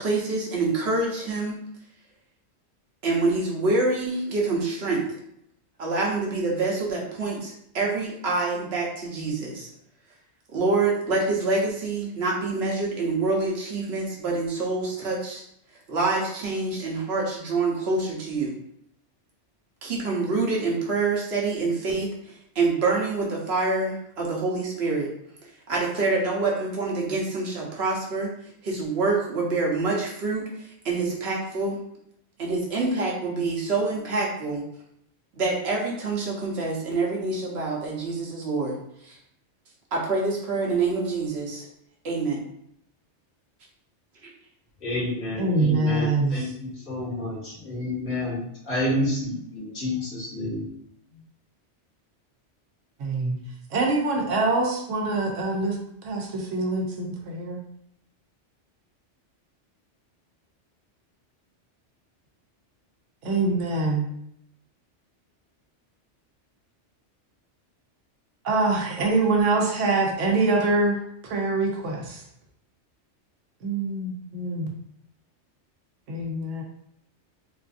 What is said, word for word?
places and encourage him. And when he's weary, give him strength. Allow him to be the vessel that points every eye back to Jesus. Lord, let his legacy not be measured in worldly achievements, but in souls touched, lives changed, and hearts drawn closer to you. Keep him rooted in prayer, steady in faith, and burning with the fire of the Holy Spirit. I declare that no weapon formed against him shall prosper. His work will bear much fruit, and his impactful, and his impact will be so impactful that every tongue shall confess and every knee shall bow that Jesus is Lord. I pray this prayer in the name of Jesus. Amen. Amen. Amen. Thank you so much. Amen. I receive in Jesus' name. Amen. Anyone else want to uh, lift Pastor Felix in prayer? Amen. Uh, anyone else have any other prayer requests? Mm-hmm. Amen.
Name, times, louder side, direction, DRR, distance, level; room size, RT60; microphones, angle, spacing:
voice 1, 0.0-1.6 3.0-5.1 5.8-9.7 10.5-15.4 15.9-18.5 19.8-25.1 25.7-28.3 28.6-31.8 32.4-34.6 35.3-38.8 39.0-39.2 39.9-41.7 42.0-42.4 44.2-44.3, right 3 dB, 60° right, -3 dB, 1.1 m, -26 dB
voice 2, 44.8-50.6, left 1 dB, 65° left, -8 dB, 1.8 m, -29 dB
voice 3, 45.3-46.5 53.0-53.4 53.7-55.8 56.0-57.6 63.2-64.1 68.4-72.2 73.6-74.7 76.1-76.6, right 3 dB, 85° right, 0 dB, 1.1 m, -24 dB
3.9 x 2.5 x 2.5 m, 0.73 s
omnidirectional pair, 1.2 m